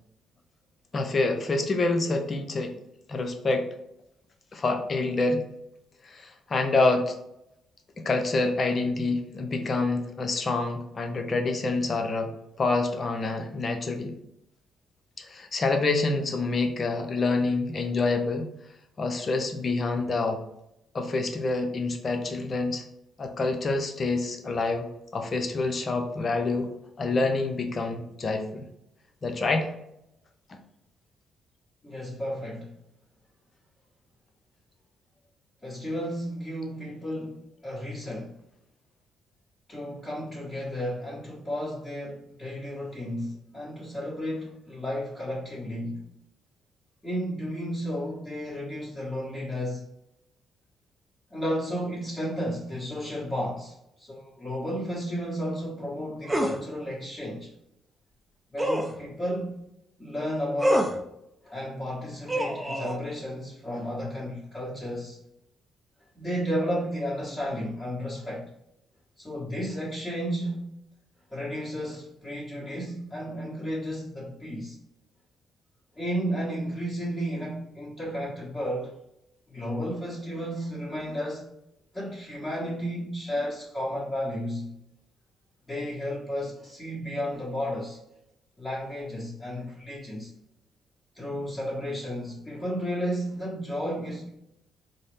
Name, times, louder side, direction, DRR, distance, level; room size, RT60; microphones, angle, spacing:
voice 1, 0.9-2.7 3.1-3.7 4.5-5.4 6.0-7.1 8.0-12.3 12.6-14.1 15.2-18.5 19.0-20.4 20.9-22.8 23.2-24.9 25.1-26.7 27.0-28.6 29.2-29.7 30.5-30.6, left 3 dB, 45° left, 5 dB, 0.6 m, -27 dB
voice 2, 31.8-32.8 35.6-38.4 39.7-46.0 47.0-49.8 51.3-57.5 58.5-59.6 60.0-60.9 61.4-65.2 66.1-68.4 69.2-70.8 71.3-74.8 75.9-78.9 79.5-81.5 81.9-84.8 85.7-88.0 88.6-90.3 91.1-94.3, equal, 20° left, -8 dB, 1.4 m, -33 dB
sound 1, 56.3-56.6 58.6-59.0 60.6-61.0 62.3-63.0, equal, 20° right, 0.5 m, -25 dB
3.9 x 2.0 x 3.3 m, 0.82 s
hypercardioid pair, 45°, 0 cm